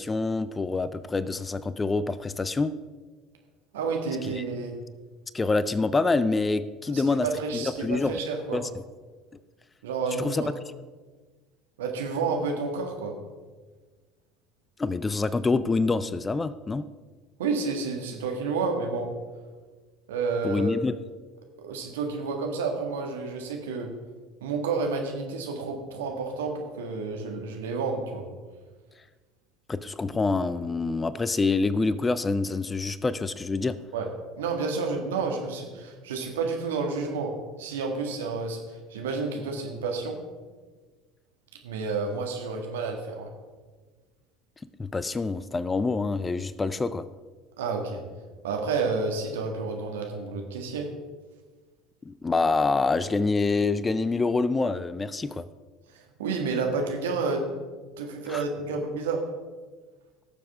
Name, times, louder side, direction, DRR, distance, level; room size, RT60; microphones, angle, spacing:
voice 1, 0.0-2.8 4.4-4.5 5.3-7.3 7.5-8.2 8.5-8.7 10.2-10.5 14.8-16.9 20.4-21.0 29.7-33.8 44.8-47.1 52.1-55.5 58.3-58.4, left 3 dB, 20° left, 16 dB, 0.4 m, -26 dB
voice 2, 3.7-4.7 6.9-8.6 9.8-10.5 11.8-13.1 17.4-19.1 20.1-20.7 21.6-23.9 24.4-28.3 33.9-34.1 34.4-37.3 37.6-40.2 41.6-43.3 47.6-48.0 48.4-50.9 55.9-57.4 58.0-59.2, right 4 dB, 70° right, 2 dB, 1.7 m, -30 dB
17.5 x 7.0 x 3.5 m, 1.4 s
figure-of-eight pair, 65°, 0 cm